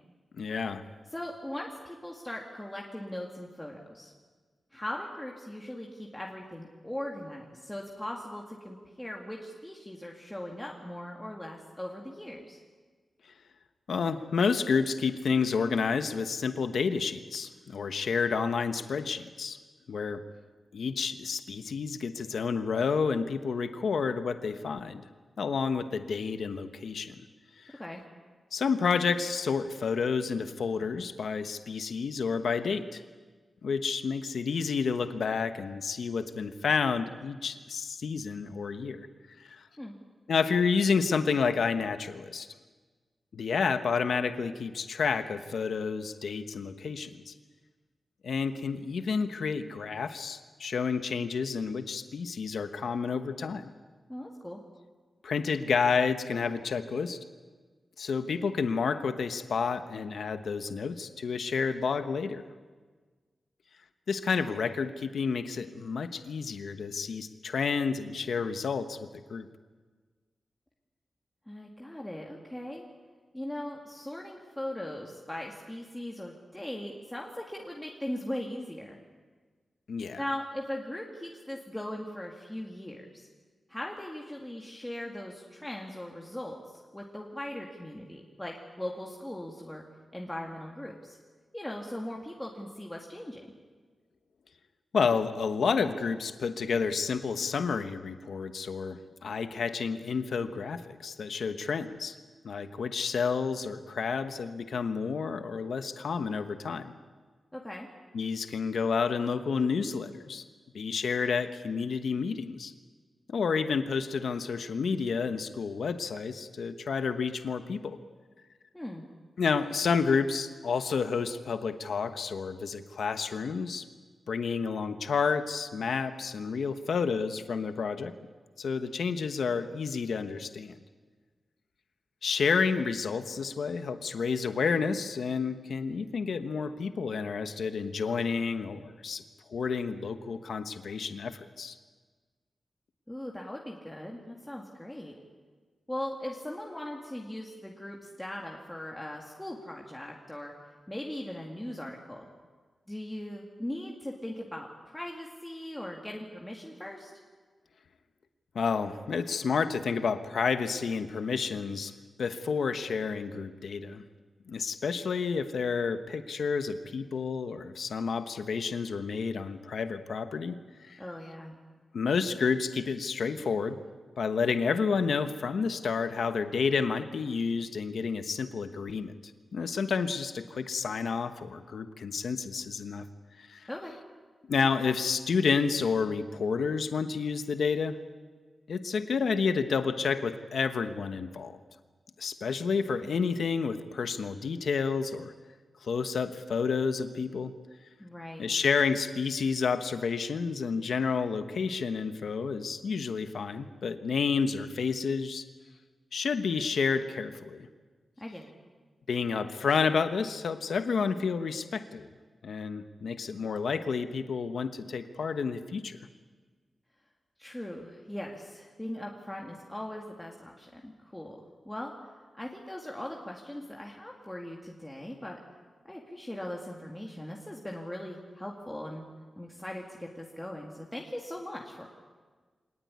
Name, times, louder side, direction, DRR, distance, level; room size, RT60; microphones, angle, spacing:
voice 1, 0.3-0.8 13.9-19.6 19.9-20.2 20.7-25.0 25.4-27.2 27.6-27.8 28.5-33.0 33.6-39.1 39.5-39.7 40.3-42.5 43.3-47.3 48.2-53.7 55.2-57.2 58.0-62.4 64.1-69.5 79.9-80.2 94.9-102.1 102.4-106.9 108.1-110.4 110.7-112.7 113.3-118.0 119.4-123.8 124.3-128.1 128.6-130.7 132.2-139.2 139.5-141.8 158.5-161.9 162.2-164.0 164.5-170.6 170.9-171.0 171.9-173.8 174.2-179.1 179.5-183.0 183.4-183.7 184.5-188.0 188.7-191.6 192.2-195.3 195.8-197.5 198.4-205.4 206.1-207.7 209.1-212.1 212.4-216.0, left 5 dB, 80° left, 9 dB, 1.2 m, -30 dB
voice 2, 1.1-4.1 4.7-12.6 27.7-28.0 39.8-40.0 54.1-54.6 71.5-72.8 73.3-79.0 80.2-83.3 83.7-89.8 90.1-91.2 91.5-93.5 107.5-107.9 118.7-119.0 143.1-145.1 145.9-150.5 150.9-152.3 152.9-157.1 171.0-171.5 183.7-183.9 198.0-198.4 208.2-208.5 217.4-221.4 221.7-221.9 222.3-225.4 225.8-229.0 229.4-231.9, left 1 dB, 10° left, -1 dB, 2.1 m, -39 dB
25.5 x 19.0 x 9.7 m, 1.4 s
wide cardioid pair, 145°, 0 cm